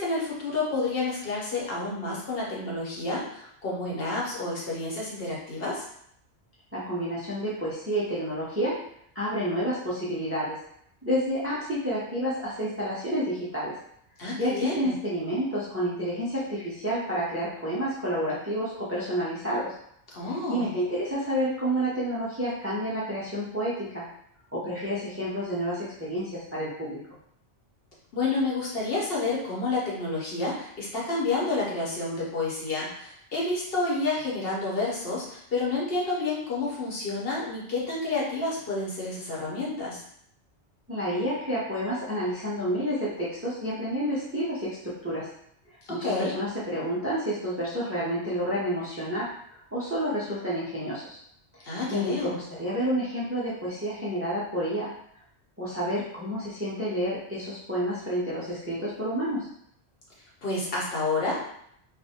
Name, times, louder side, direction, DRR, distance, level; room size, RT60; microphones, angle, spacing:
voice 1, 0.0-5.8 14.2-14.9 20.1-20.7 28.1-40.0 46.0-46.3 51.6-52.4 60.4-61.4, left 3 dB, 60° left, -5 dB, 0.9 m, -29 dB
voice 2, 6.7-8.8 9.1-10.6 11.0-13.8 14.3-19.7 20.5-24.0 24.5-27.0 40.9-45.3 45.9-49.3 49.7-51.2 51.8-54.9 55.6-59.5, equal, 25° right, -8 dB, 0.3 m, -29 dB
2.4 x 2.1 x 2.7 m, 0.70 s
omnidirectional pair, 1.2 m